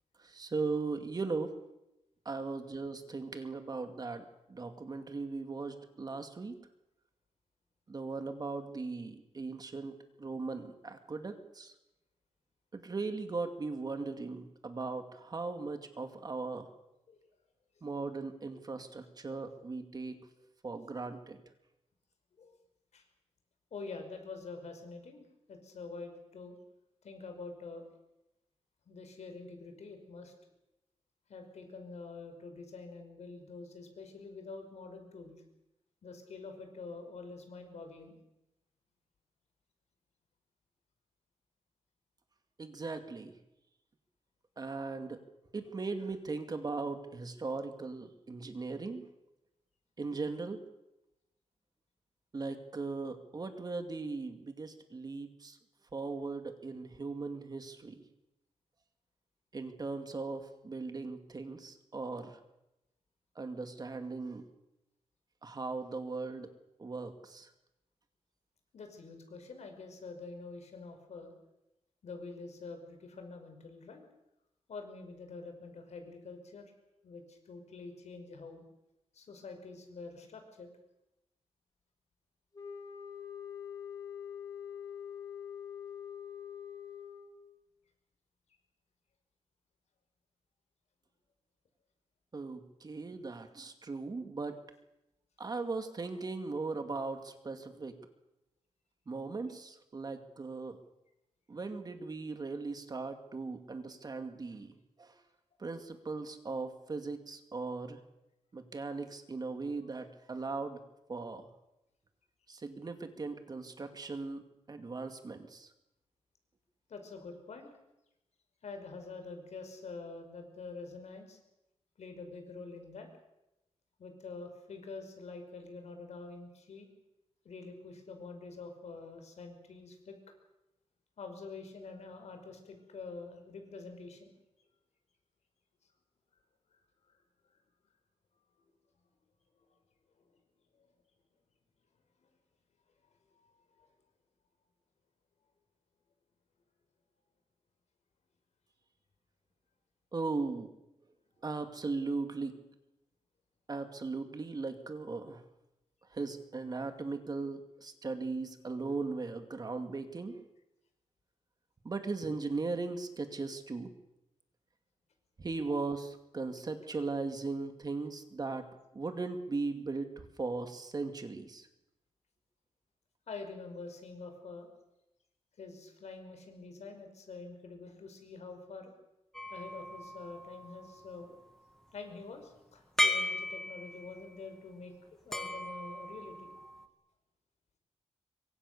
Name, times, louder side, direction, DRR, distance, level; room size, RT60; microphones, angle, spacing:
voice 1, 0.2-1.5 2.3-6.6 7.9-11.7 12.7-16.7 17.8-20.2 20.6-21.4 42.6-43.3 44.6-45.2 45.5-49.0 50.0-50.6 52.3-55.6 55.9-58.0 59.5-62.4 63.4-64.5 65.4-66.5 66.8-67.5 92.3-94.6 95.4-98.0 99.1-100.8 101.5-105.1 105.6-108.0 108.5-110.8 111.1-111.5 112.5-115.7 150.1-150.7 151.4-152.6 153.7-155.4 156.1-160.4 161.8-163.9 165.4-168.7 168.9-170.1 170.4-171.7, right 3 dB, 35° right, 7 dB, 2.3 m, -38 dB
voice 2, 23.7-26.6 27.0-27.9 28.9-30.3 31.3-35.4 36.0-38.2 68.7-71.3 72.0-74.0 74.7-76.7 77.0-78.6 79.1-80.7 116.9-117.7 118.6-121.4 122.0-123.1 124.0-126.9 127.5-130.2 131.2-134.3 140.8-140.9 143.1-143.5 173.3-174.7 175.6-178.9 179.5-181.4 181.9-184.9 185.2-186.6, left 4 dB, 85° left, 6 dB, 5.4 m, -46 dB
sound 1, 82.5-87.4, left 8 dB, 30° left, 4.1 m, -44 dB
sound 2, 179.3-181.0 183.0-184.2 185.3-186.8, left 1 dB, 5° left, 2.3 m, -35 dB
25.5 x 24.0 x 6.8 m, 0.88 s
wide cardioid pair, 165°, 11 cm